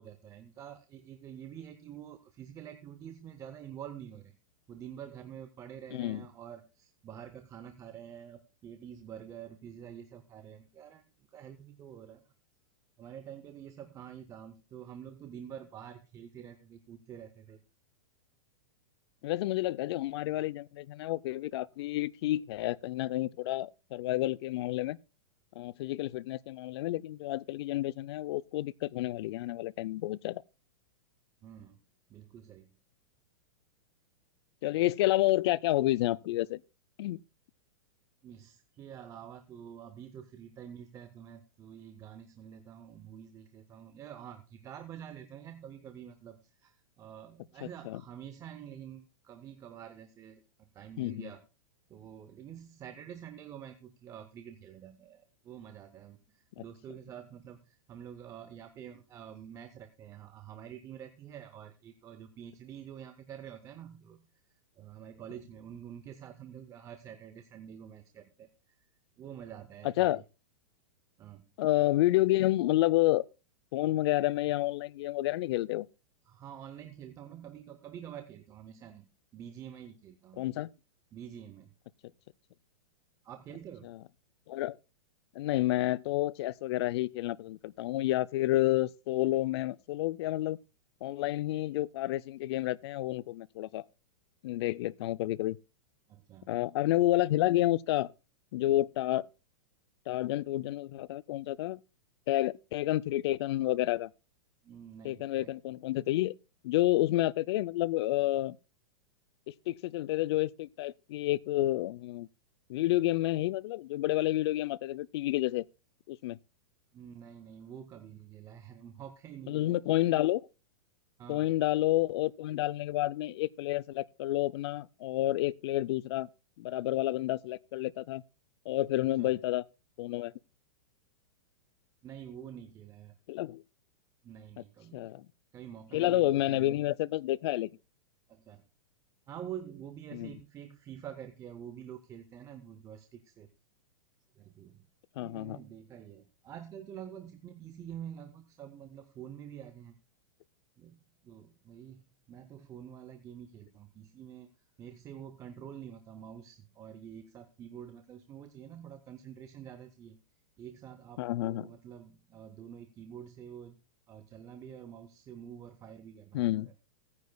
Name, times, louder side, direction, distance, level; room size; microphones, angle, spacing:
voice 1, 0.0-4.4 4.7-11.0 11.3-12.2 13.0-17.6 31.4-31.8 32.1-32.7 38.2-51.4 51.9-64.3 64.8-68.9 69.2-70.1 71.2-71.5 76.3-80.5 81.1-81.7 83.2-83.9 96.1-96.6 104.6-105.6 116.9-119.8 121.2-121.5 129.2-129.3 132.0-133.2 134.2-135.1 135.5-136.8 138.3-138.6 139.3-143.5 144.4-144.9 145.2-150.0 150.8-154.5 154.8-160.2 160.6-163.8 164.1-166.7, right 9 dB, 20° right, 0.5 m, -47 dB
voice 2, 5.9-6.2 19.2-25.0 25.6-30.4 34.6-36.6 37.0-37.2 47.8-48.0 51.0-51.3 56.6-56.7 70.0-70.2 71.6-73.3 73.7-75.9 80.4-80.7 83.8-84.0 84.5-84.8 85.4-90.6 91.0-93.8 94.4-95.6 96.5-98.1 98.5-99.3 100.1-101.8 102.3-104.1 105.0-106.3 106.6-108.6 109.5-112.3 112.7-115.7 116.1-116.4 119.5-120.5 121.3-126.3 126.6-128.2 128.7-129.6 130.0-130.3 133.3-133.6 134.9-135.3 135.9-137.7 140.1-140.3 145.2-145.6 161.2-161.7 166.3-166.7, left 16 dB, 50° left, 0.4 m, -30 dB
17.0 x 9.5 x 2.2 m
hypercardioid pair, 150°, 17 cm